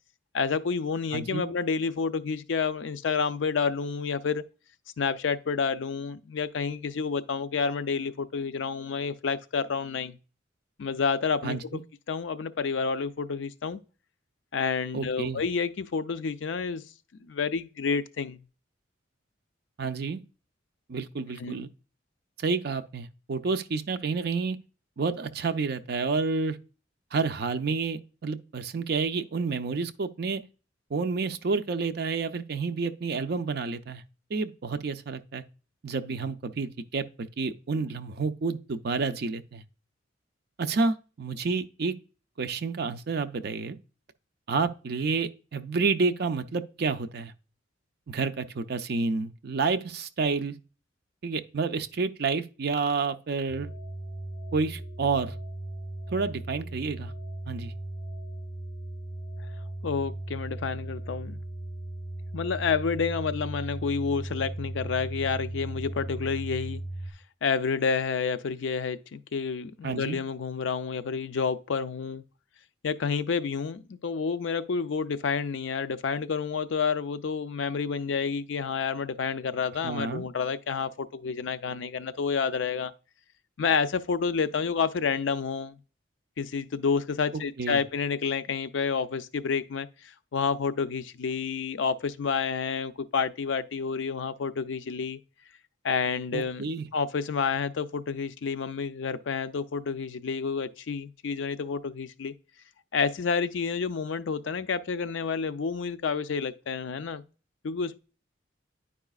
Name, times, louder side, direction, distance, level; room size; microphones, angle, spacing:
voice 1, 0.3-4.4 5.0-10.2 10.8-11.8 12.1-13.8 14.5-16.8 17.3-18.4 21.4-21.6 59.8-61.4 62.3-66.8 67.4-72.2 72.8-82.9 83.6-85.8 86.4-89.9 90.3-95.2 95.8-96.6 96.9-102.3 102.9-107.2 107.6-108.0, left 5 dB, 70° left, 0.5 m, -29 dB
voice 2, 1.1-1.5 11.4-11.8 14.9-15.4 19.8-20.2 20.9-21.7 22.4-24.6 25.0-26.6 27.1-30.4 30.9-34.0 34.3-35.4 35.8-39.6 40.6-41.9 42.4-43.8 44.5-47.3 48.1-50.6 51.2-53.7 54.5-55.3 56.1-57.1 57.5-57.7 69.8-70.2 79.8-80.3 87.3-87.8 96.3-96.9, right 4 dB, 55° right, 0.5 m, -29 dB
sound 1, 53.5-67.1, right 1 dB, 10° left, 0.8 m, -37 dB
10.0 x 4.8 x 2.3 m
head